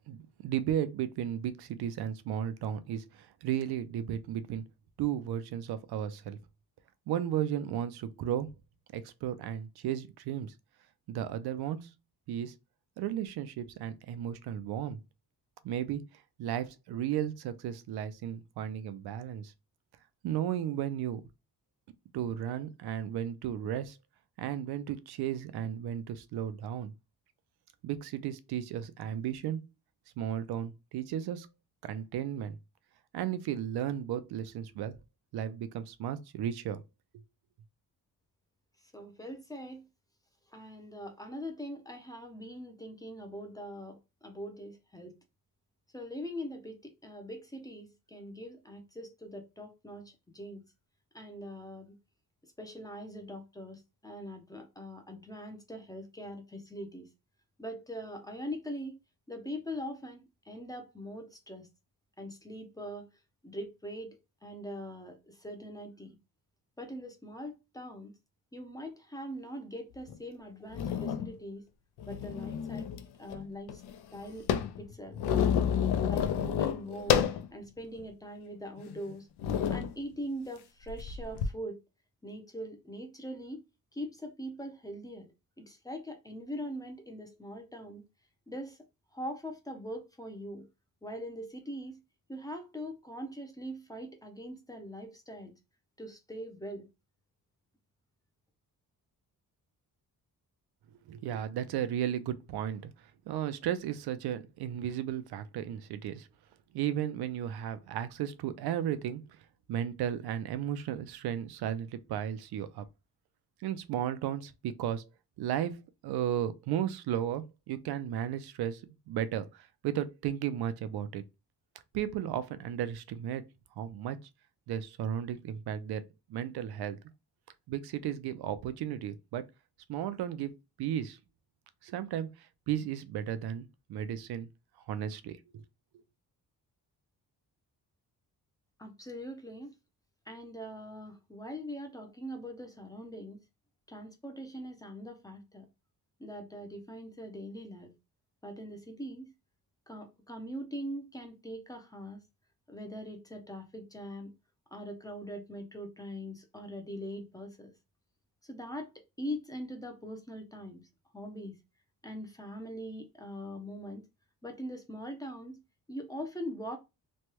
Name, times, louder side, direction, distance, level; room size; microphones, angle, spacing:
voice 1, 0.4-4.6 5.0-6.4 7.1-8.5 8.9-10.5 11.1-11.9 12.3-12.5 13.0-15.0 15.6-16.0 16.4-19.5 20.2-21.2 22.1-24.0 24.4-26.9 27.8-29.6 30.2-31.5 31.8-32.6 33.1-35.0 35.3-36.8 101.1-102.9 103.3-106.3 106.7-109.2 109.7-112.9 113.6-115.1 115.4-121.2 121.9-123.5 123.8-124.2 124.7-126.0 126.3-127.0 127.7-129.5 129.9-130.5 130.8-131.2 131.8-132.3 132.7-134.5 134.9-135.6, right 10 dB, 80° right, 0.5 m, -34 dB
voice 2, 38.9-39.9 40.5-45.2 45.9-50.6 51.1-52.0 52.4-57.1 57.6-59.0 59.3-61.7 62.2-63.1 63.4-66.2 66.8-68.1 68.5-71.6 72.0-72.9 73.2-73.8 74.1-74.5 74.8-75.2 76.0-79.3 79.7-81.8 82.2-83.6 83.9-88.0 88.5-88.8 89.1-90.7 91.0-92.0 92.3-95.5 96.0-96.9 138.8-139.7 140.3-143.4 143.9-145.7 146.2-147.9 148.4-149.3 149.9-152.2 152.7-154.3 154.7-157.7 158.4-160.9 161.1-161.6 162.0-164.1 164.4-165.6 165.9-166.8, equal, 10° left, 0.5 m, -42 dB
sound 1, 70.1-70.2 70.7-71.3 72.0-73.0 73.3-73.4 73.7-77.5 78.0-78.1 78.8-78.9 79.4-79.9 80.9-81.5, left 8 dB, 85° left, 0.5 m, -29 dB
3.2 x 2.2 x 2.9 m
wide cardioid pair, 150°, 38 cm